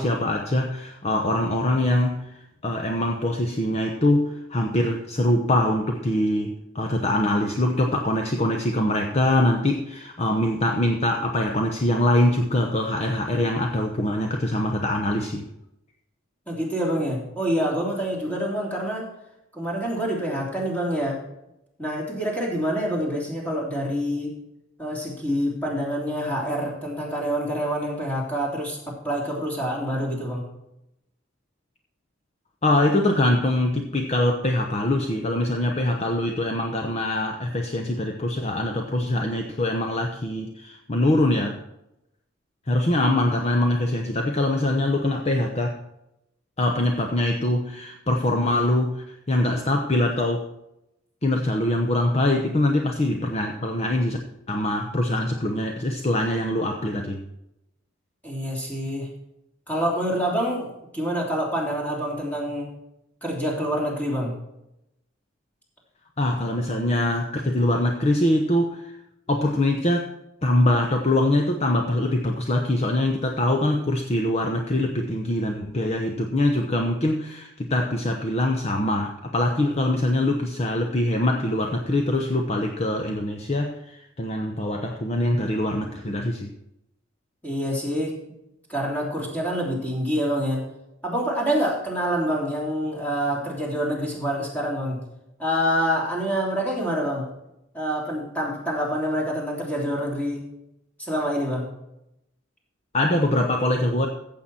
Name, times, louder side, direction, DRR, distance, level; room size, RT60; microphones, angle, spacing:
voice 1, 0.0-2.3 2.6-15.5 32.6-41.6 42.7-45.7 46.6-50.5 51.2-54.2 54.5-57.2 66.2-69.0 69.3-70.1 70.4-86.5 102.9-104.1, left 1 dB, 35° left, 3 dB, 0.8 m, -23 dB
voice 2, 16.5-19.1 19.5-21.2 21.8-24.3 24.8-30.5 58.2-59.1 59.7-62.7 63.2-64.4 87.4-88.2 88.7-90.6 91.0-95.0 95.4-97.3 97.7-100.4 101.0-101.7, equal, 10° left, -3 dB, 3.2 m, -26 dB
15.0 x 7.8 x 4.3 m, 0.85 s
head